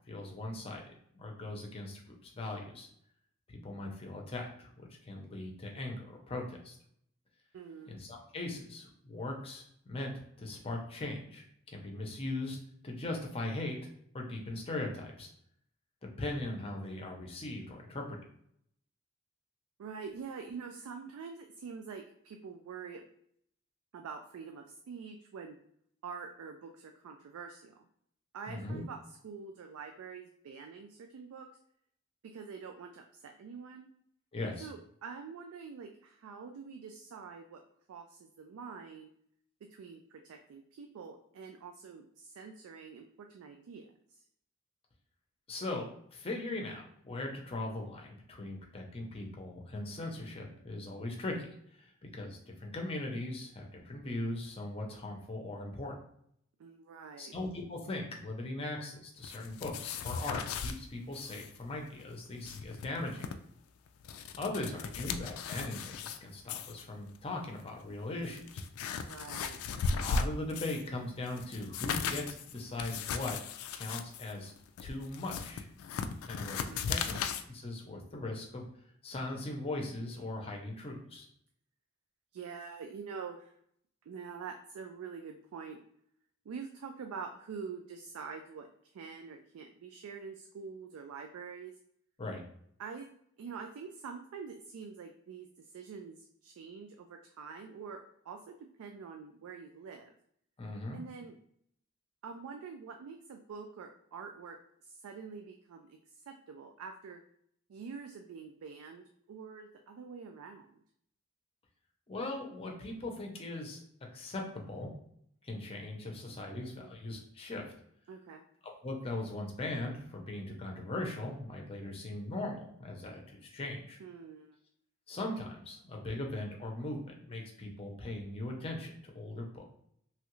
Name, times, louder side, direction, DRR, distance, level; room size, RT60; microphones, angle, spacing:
voice 1, 0.1-0.8 1.1-2.9 3.5-6.8 7.8-10.1 10.4-13.8 14.1-15.3 16.0-18.2 28.5-28.8 34.3-34.7 45.5-51.9 52.1-56.0 57.2-63.3 64.4-68.7 70.0-73.4 73.7-74.5 74.8-75.7 76.3-77.2 77.5-78.7 79.0-81.3 92.2-92.4 100.6-101.0 112.1-113.8 114.1-114.9 115.4-117.6 118.8-124.0 125.1-129.6, left 2 dB, 25° left, 1 dB, 0.6 m, -39 dB
voice 2, 7.5-7.9 19.8-23.1 23.9-25.6 26.0-27.8 28.3-31.5 32.2-33.9 34.6-37.6 37.9-39.1 39.7-44.2 56.6-57.3 64.5-65.0 68.9-69.6 76.7-77.1 82.3-83.6 84.1-85.8 86.5-91.7 92.8-93.1 93.4-100.1 100.9-101.3 102.2-104.6 104.8-107.2 107.7-110.8 116.5-116.9 118.1-118.4 124.0-124.6, right 5 dB, 85° right, 4 dB, 0.3 m, -46 dB
sound 1, 59.2-60.8 61.1-61.5 61.7-61.8 62.3-63.3 63.9-66.2 66.5-66.8 67.6-67.7 68.2-70.9 71.2-77.4, left 5 dB, 85° left, 0.3 m, -37 dB
3.1 x 2.3 x 3.0 m, 0.69 s
head